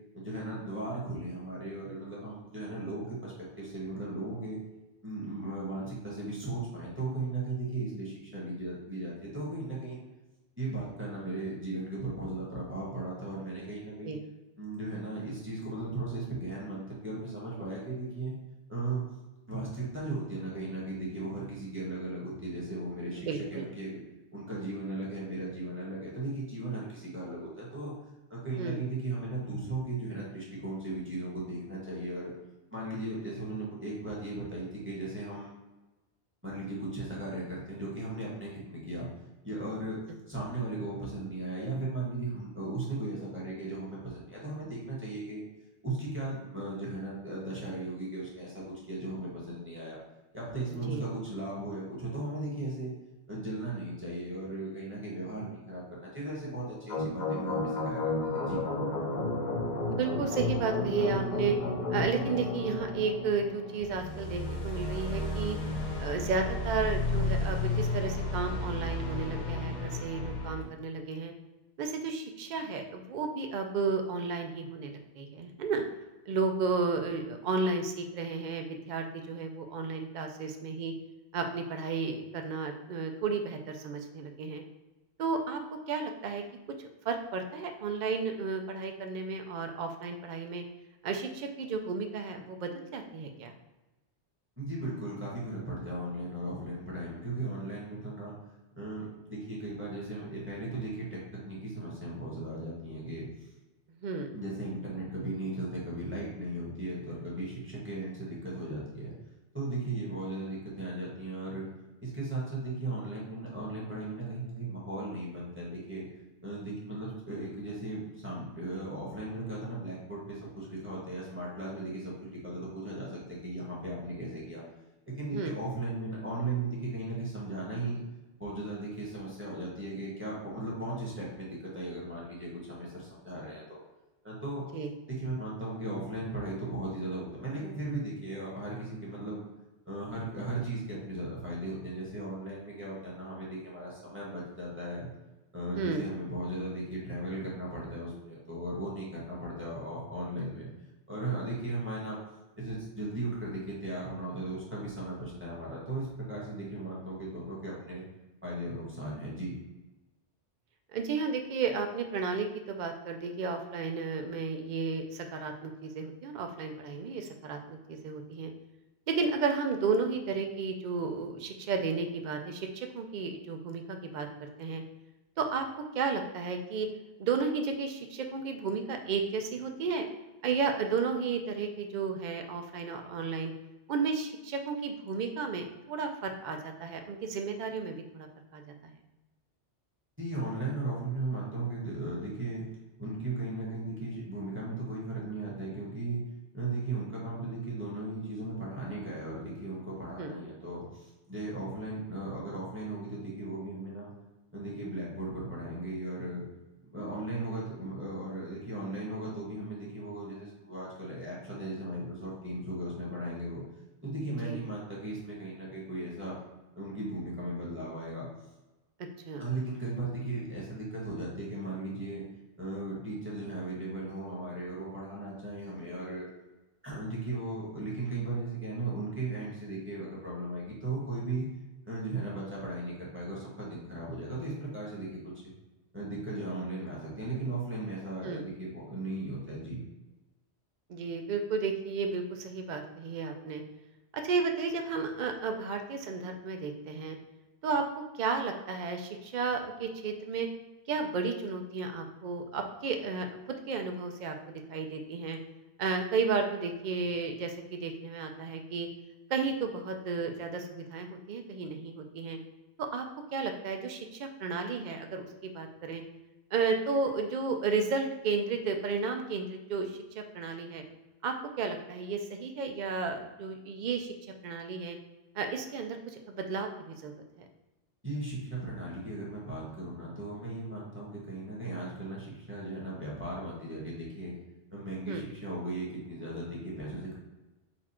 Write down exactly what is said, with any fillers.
जो है ना द्वार खुले हमारे और मतलब हम जो है ना लोगों के पर्सपेक्टिव से भी मतलब लोगों के उम, म मानसिकता से भी सोच पाएँ, तो कहीं न कहीं देखिए इसलिए शिक्षा ली जा ली जाती है। तो कहीं न कहीं ये बात का ना मेरे जीवन के ऊपर बहुत ज़्यादा प्रभाव पड़ा था और मैंने कहीं न कहीं जी। उम, जो है ना इस चीज़ को मतलब थोड़ा-सा इस पे गहन मंथन किया और मैं समझ पाया कि देखिए अ, वास्तविकता जो होती है ना कहीं न कहीं देखिए वो हर किसी की अलग-अलग होती है। जैसे वो मेरे शिक्षक हैं बिल्कुल। उनके उनका जीवन अलग है, मेरा जीवन अलग है। तो देखिए जीवन हर किसी का अलग होता है। तो अ, कहीं न हुँ, कहीं देखिए हमें ना दूसरों के जो है ना दृष्टिकोण से भी चीज़ों को देखना चाहिए और मान लीजिए जैसे उन्होंने मु एक बात ये बताई थी कि जैसे हम मान लीजिए कुछ ऐसा कार्य करते हैं जो कि हमने अपने हित में किया या और हुँ, सामने वाले को वो पसंद नहीं आया या फिर मान लीजिए हम अ, उसने कोई ऐसा कार्य किया जो हमें पसंद नहीं आया, तो हमें देखना चाहिए कि उसकी क्या अ, जो है ना द दशा रही होगी कि उसने ऐसा कुछ किया जो हमें पसंद नहीं आया। क्या पता इसमें जी। उसका कुछ लाभ हो या कुछ हो, तो हमें देखिए ऐसे अ, जलना नहीं चाहिए और कहीं न कहीं व्यवहार नहीं खराब करना चाहिए। तो ऐसे बहुत अच्छी-अच्छी बातें भी वो हमें सिखाया करते थे। जी। बिल्कुल सही बात कही है आपने। अ, लेकिन देखिए यहाँ एक जो चीज़ आजकल देखने को मिल रही है कि अ, ज़्यादातर जो है अब जिस तरह से काम ऑनलाइन होने लग गया है, घर से ही लोग काम करने लगे हैं, वैसे जो शिक्षा है वो भी अब ऑनलाइन ही होने लग गई है, है ना? लोग अ, ऑनलाइन सीख रहे हैं, विद्यार्थी जो है वो ऑनलाइन क्लासेस में ही अपनी पढ़ाई करना अ, थोड़ी बेहतर समझने लगे हैं। तो आपको क्या लगता है कि कुछ फ़र्क पड़ता है ऑनलाइन अ, पढ़ाई करने में और ऑफ़लाइन पढ़ाई में? अ, शिक्षक की जो भूमिका है वो बदल जाती है क्या? जी, बिल्कुल, काफ़ी फ़र्क पड़ता है ऑनलाइन और ऑफ़लाइन पढ़ाई में क्योंकि ऑनलाइन में तो ना अ, देखिए कई बार जैसे हम ए, पहले तो देखिए टेक तकनीकी समस्याएँ बहुत ज़्यादा आ जाती हैं कि हुँ, जैसे इंटरनेट कभी नहीं चलते, कभी लाइट नहीं होती है, तो और कभी शिक्षक के एंड से दिक्कत हो जाती है। तो देखिए ये बहुत ज़्यादा दिक्कतें आ जाती हैं और इसके साथ-साथ देखिए ऑनलाइन में ना ऑनलाइन पढ़ाई में ना कहीं न कहीं माहौल नहीं बनता है। देखिए अ, देखिए मतलब अ, एक जैसे साम अ, ऑफ़लाइन में तो क्या होता है ना ब्लैक बोर्ड पे सब कुछ लिखा होता है या स्मार्ट क्लास में देखिए सब कुछ लिखा होता है, तो पूछा जा सकता है कि यहाँ पे आपने कैसे किया? लेकिन देखिए हुँ, ऑफ़लाइन में ना ऑनलाइन में देखिए कहीं न कहीं समझाना ही बहुत ज़्यादा देखिए समस्या हो जाती है कि क्या क मतलब कौन-से स्टेप में दिक्कत आई अगर मान लीजिए कुछ हमें सर समझा रहे हैं तो। अ, तो जी, देखिए मैं मानता हूँ कि ऑफ़लाइन पढ़ाई तो बहुत ही ज़्यादा उत्तम है, लेकिन फिर भी देखिए अ, हर किसी के मतलब अ, हर हर चीज़ के अपने ज़्यादा फ़ायदे होते हैं। जैसे ऑनलाइन में क्या होता है ना, हमें देखिए हमारा समय बच जाता है। अ, हुँ, जैसे हमें बहुत ज़्यादा देखिए ट्रैवल करना पड़ता है उसमें तो और वो नहीं करना पड़ता है ऑ ऑनलाइन में। और हाँ, देखिए हमें ना जैसे स जल्दी उठकर देखिए तैयार होना होता है, तो उसका भी समय बचता है हमारा। तो इस प्रकार से देखिए मैं मानता हूँ कि दोनों के अपने फ़ायदे और नुकसान हैं। जी। जी हाँ, देखिए आपने प्रणाली की तो बात कर दी कि ऑफ़लाइन में ये सकारात्मक चीज़ें होती हैं और ऑफ़लाइन पढ़ाई में ये सकारात्मक चीज़ें होती हैं। लेकिन अगर हम दोनों ही तरह की जो शिक्षा देने की बात है, शिक्षकों की जो भूमिका की बात करते हैं, तो आपको क्या लगता है कि दोनों ही जगह शिक्षकों की भूमिका एक जैसी होती है? अ, या दोनों ही तरह की जो है ऑफ़लाइन और ऑनलाइन, उनमें शिक्षकों की भूमिका में थोड़ा फ़र्क आ जाता है, उनकी ज़िम्मेदारियों में भी थोड़ा फ़र्क आ जाता है? जी, ऑनलाइन और ऑफ़लाइन में मैं मानता हूँ कि द अ, देखिए उनकी कहीं न कहीं देखिए श भूमिका में तो कोई फ़र्क नहीं आता है क्योंकि अ, देखिए उनका काम तो देखिए दोनों ही चीज़ों में पढ़ाने का है और देखिए उनको पढ़ाना हुँ, ही है। तो जे ऑफ़लाइन अ, अगर ऑफ़लाइन होगी तो देखिए वो भी हमें ना अ, देखिए ब्लैक बोर्ड पर पढ़ाएँगे ही और अ, ऑनलाइन होगा तो उम, अ, और देखिए ऑनलाइन होगा तो भी हमें देखिए वो जैसे वो आजकल ऐप्स आते हैं जैसे माइक्रोसॉफ्ट टीम्स हो गया उसमें पढ़ाएँगे वो। तो देखिए मैं जी। नहीं मानता कि इसमें कहीं न कहीं कोई ऐसा उनकी भूमिका में बदलाव आएगा। अच्छा। हाँ, लेकिन कई बार देखिए ऐसा दिक्कत हो जाती है कि मान लीजिए अ, टीचर जो है अवेलेबल हों हमारे और वो पढ़ाना चाहें हमें और देखिए वो लेकिन कई बार जैसे क्या है ना उनके एंड से देखिए अगर प्रॉब्लम आएगी तो कोई भी अ, जो है ना बच्चा पढ़ाई नहीं कर पाएगा और सबका दिन खराब हो जाएगा। तो इस प्रकार से देखिए कुछ अ, दिक्कत जो है ऑनलाइन में आ सकती है, लेकिन ऑफलाइन में ऐसा अ, हुँ। देखिए वो नहीं होता है। जी। जी, बिल्कुल देखिए ये बिल्कुल सही बात कही है आपने। अच्छा ये बताइए जब हम अ अ, भारतीय संदर्भ में देखते हैं, तो आपको क्या लगता है शिक्षा के क्षेत्र में क्या बड़ी चुनौतियाँ आपको आपके अ, खुद के अनुभव से आपको दिखाई देती हैं? अ, कई बार तो देखिए जैसा कि देखने में आता है कि कहीं तो बहुत ज़्यादा सुविधाएँ होती हैं, कहीं नहीं होती हैं। तो आपको क्या लगता है जो शिक्षा प्रणाली है अगर उसकी बात करें अ, तो जो रिज़ल्ट केंद्रित परिणाम केंद्रित जो शिक्षा प्रणाली है, आपको क्या लगता है ये सही है या जो ये शिक्षा प्रणाली है अ, इसके अंदर कुछ बदलाव की भी ज़रूरत है? ये शिक्षा प्रणाली की अगर मैं बात करूँ ना, तो मैं ये मानता हूँ कि कहीं न कहीं आजकल ना शिक्षा जो है ना व्यापार बनती जा रही है। देखिए, महँगी हुँ, शिक्षा हो गई है कितनी ज़्यादा देखिए पैसों से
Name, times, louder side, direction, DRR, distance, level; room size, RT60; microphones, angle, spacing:
voice 1, 0.1-4.6 5.0-10.0 10.6-14.1 14.6-18.3 18.7-19.0 19.5-24.0 24.3-27.9 28.3-32.3 32.7-35.5 36.4-39.1 39.4-40.0 40.3-45.4 45.8-50.0 50.3-52.9 53.3-58.6 94.6-98.4 98.8-103.3 104.3-109.1 109.5-111.7 112.0-116.1 116.4-124.6 125.1-128.0 128.4-133.8 134.2-134.6 135.1-139.4 139.8-145.1 145.5-150.7 151.1-152.2 152.6-158.0 158.4-159.5 190.2-192.7 193.0-196.2 196.5-204.1 204.5-206.4 206.9-213.6 214.0-216.4 216.7-218.3 219.4-222.2 222.6-226.3 226.8-231.4 231.9-235.2 235.9-239.8 278.0-284.3 284.7-287.2, right 2 dB, 10° right, -7 dB, 1.3 m, -37 dB
voice 2, 23.2-23.7 28.6-28.8 50.9-51.0 59.9-61.6 61.9-65.6 66.0-71.3 71.8-75.8 76.3-80.9 81.3-84.6 85.2-85.6 85.9-86.4 86.8-90.6 91.0-93.5 104.0-104.3 125.3-125.5 134.7-134.9 145.7-146.2 160.9-168.5 169.1-174.8 175.4-175.7 175.9-176.9 177.2-180.0 180.4-183.5 183.9-188.3 188.5-189.0 200.2-200.3 214.4-214.6 219.2-219.5 238.2-238.5 240.9-243.6 244.1-247.2 247.6-247.9 248.1-250.5 250.9-255.4 255.8-258.9 259.3-262.4 262.8-266.0 266.5-270.8 271.2-274.1 274.4-275.0 275.4-277.1 277.4-277.5 285.0-285.2, right 4 dB, 55° right, 5 dB, 0.6 m, -33 dB
sound 1, 56.9-70.6, left 2 dB, 45° left, 0.8 m, -32 dB
4.2 x 2.4 x 4.3 m, 1.1 s
omnidirectional pair, 1.1 m